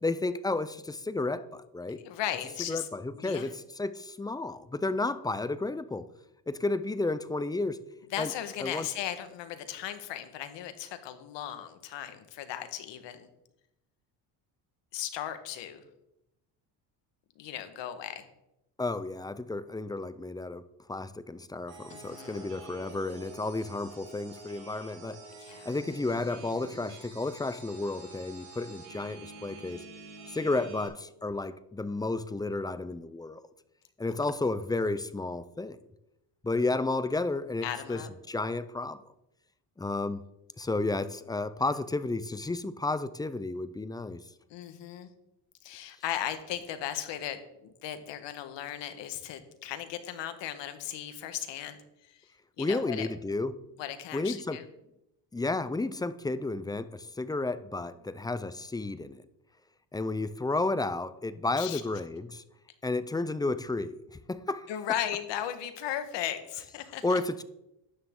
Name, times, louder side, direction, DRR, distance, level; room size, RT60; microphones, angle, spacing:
voice 1, 0.0-2.0 2.7-6.1 6.5-7.8 8.2-8.3 8.6-8.9 18.8-20.6 20.9-25.2 25.6-29.9 30.3-33.4 34.0-35.8 36.4-39.0 39.8-40.2 40.6-44.2 52.6-53.6 54.1-54.6 55.3-59.2 59.9-62.4 62.8-64.0 64.3-64.7 67.0-67.4, left 2 dB, 10° left, 14 dB, 0.5 m, -32 dB
voice 2, 1.9-2.9 3.1-3.5 8.1-13.3 14.9-15.8 17.4-18.3 21.9-22.5 25.4-25.7 37.6-38.1 44.5-45.1 45.6-52.3 52.6-53.1 53.8-54.6 61.6-61.8 64.7-67.2, left 11 dB, 75° left, 9 dB, 1.5 m, -37 dB
sound 1, 21.7-30.9, right 3 dB, 60° right, 4.3 m, -48 dB
13.0 x 9.3 x 3.8 m, 0.86 s
cardioid pair, 110°, 44 cm